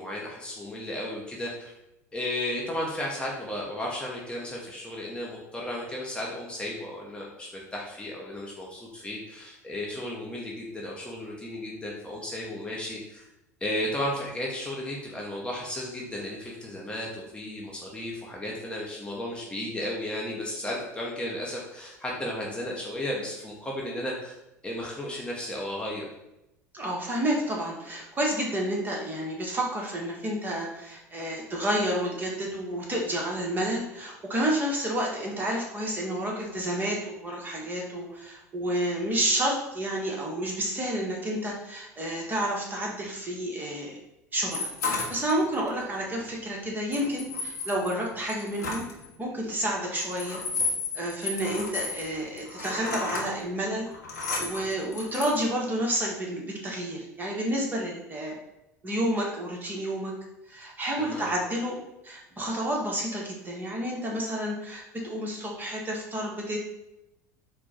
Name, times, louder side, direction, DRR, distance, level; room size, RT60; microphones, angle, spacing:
voice 1, 0.0-1.7 2.1-13.3 13.6-24.3 24.6-26.1 46.1-46.2 61.0-61.3, left 1 dB, 10° left, -3 dB, 0.9 m, -34 dB
voice 2, 26.7-44.0 44.3-48.8 49.2-50.4 50.9-53.9 54.4-58.3 58.8-60.1 60.5-61.8 62.0-66.6, right 1 dB, 20° right, -2 dB, 1.1 m, -30 dB
sound 1, 44.5-45.7 46.9-49.1 50.0-53.3 53.8-55.5, left 3 dB, 75° left, 0.8 m, -33 dB
4.4 x 2.2 x 4.2 m, 0.90 s
figure-of-eight pair, 75°, 9 cm